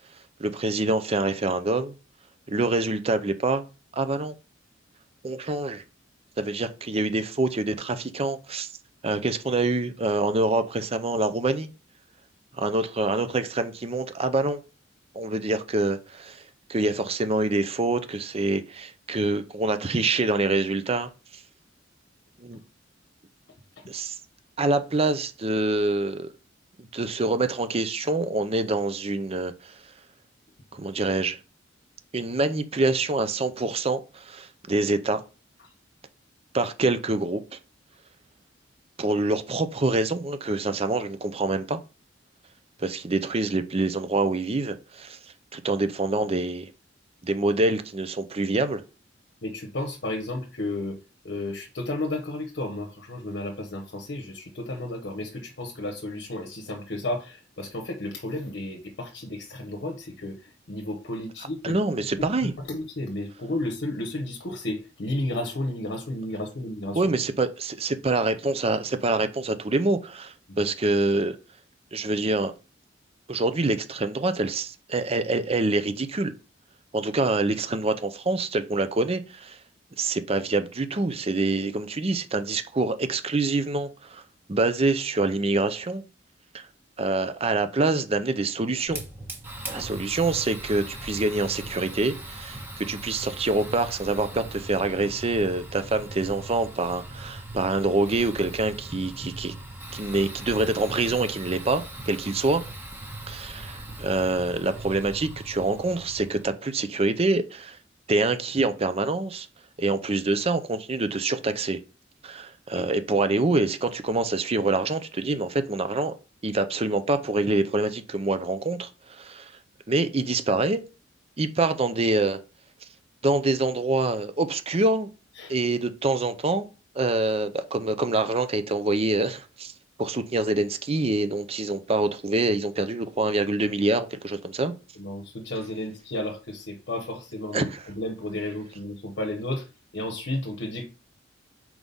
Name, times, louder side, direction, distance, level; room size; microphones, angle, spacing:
voice 1, 0.4-1.9 2.5-3.6 3.9-4.3 5.2-5.8 6.4-8.7 9.0-11.7 12.6-14.6 15.1-16.4 16.7-21.1 22.4-22.6 23.9-24.2 24.6-26.3 26.9-29.7 30.7-31.4 32.1-35.2 36.5-37.6 39.0-41.8 42.8-45.2 45.5-46.7 47.2-48.8 61.6-62.5 66.9-71.4 71.9-72.5 73.3-76.3 76.9-79.6 80.0-84.2 84.5-86.0 86.5-86.7 87.0-89.0 89.7-99.5 99.9-102.6 103.3-107.8 108.1-109.5 109.8-111.8 112.2-116.1 116.4-119.5 119.9-120.8 121.4-122.4 123.2-125.1 125.5-126.7 126.9-129.7 130.0-134.7 137.5-137.8, right 2 dB, 30° right, 0.6 m, -26 dB
voice 2, 49.4-51.0 51.2-61.8 62.2-62.3 62.6-67.0 70.5-70.6 112.7-112.9 125.4-125.5 135.0-139.7 139.9-140.8, left 1 dB, 65° left, 0.9 m, -33 dB
Fire, 88.9-106.5, right 1 dB, 10° right, 1.2 m, -39 dB
4.7 x 3.9 x 5.4 m
head